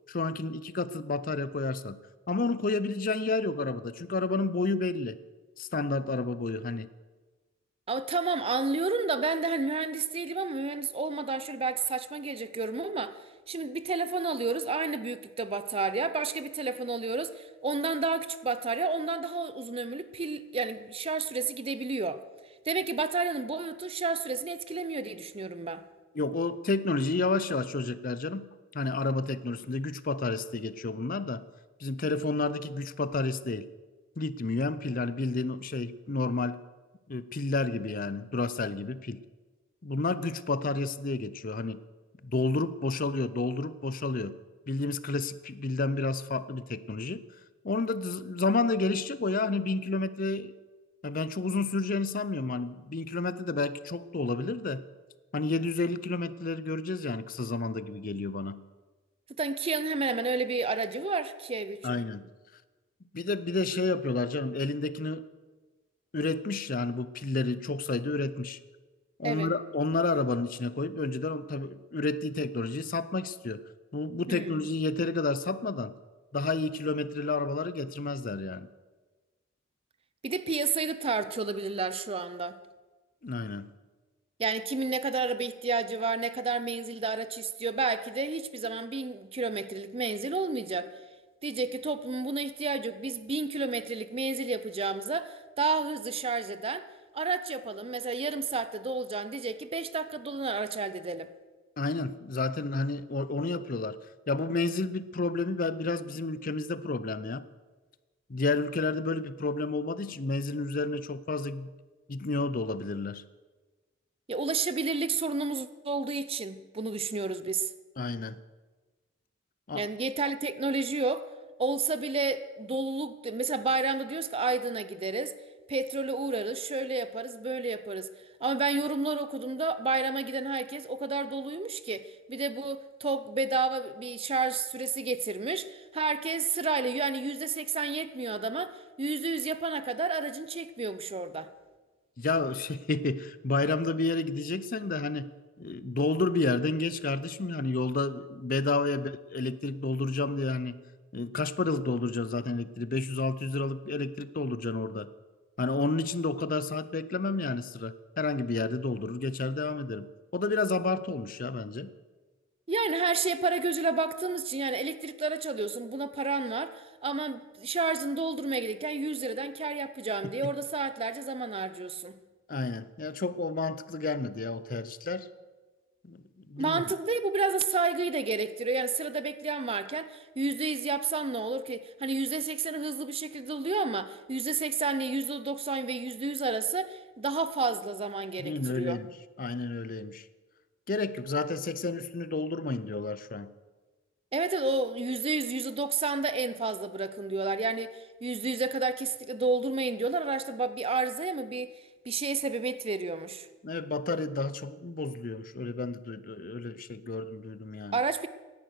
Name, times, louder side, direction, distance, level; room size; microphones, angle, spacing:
voice 1, 0.1-2.0 2.3-5.2 5.6-6.9 26.1-31.4 31.8-33.7 34.2-36.6 37.1-39.2 39.8-41.8 42.2-44.4 44.7-47.2 47.6-50.5 51.0-54.8 55.3-58.6 61.8-62.3 63.1-65.2 66.1-68.6 69.2-73.6 73.9-76.0 76.3-78.7 83.2-83.7 101.8-104.0 104.3-107.5 108.3-111.7 112.1-113.2 118.0-118.4 119.7-119.9 142.2-145.3 145.6-150.8 151.1-155.1 155.6-161.9 172.5-175.3 176.0-176.2 176.5-176.8 188.4-189.1 189.4-190.2 190.9-193.5 203.6-208.0, left 3 dB, 45° left, 0.6 m, -30 dB
voice 2, 7.9-13.2 13.5-22.2 22.7-25.8 59.4-62.0 69.2-69.5 74.3-74.7 80.2-82.6 84.4-90.9 91.4-96.9 97.1-101.3 114.3-117.7 119.7-121.3 121.6-125.4 125.7-128.1 128.4-141.5 162.7-172.1 176.6-189.0 194.3-201.7 202.1-203.5 207.9-208.3, right 4 dB, 30° right, 0.6 m, -31 dB
17.0 x 10.5 x 6.5 m
head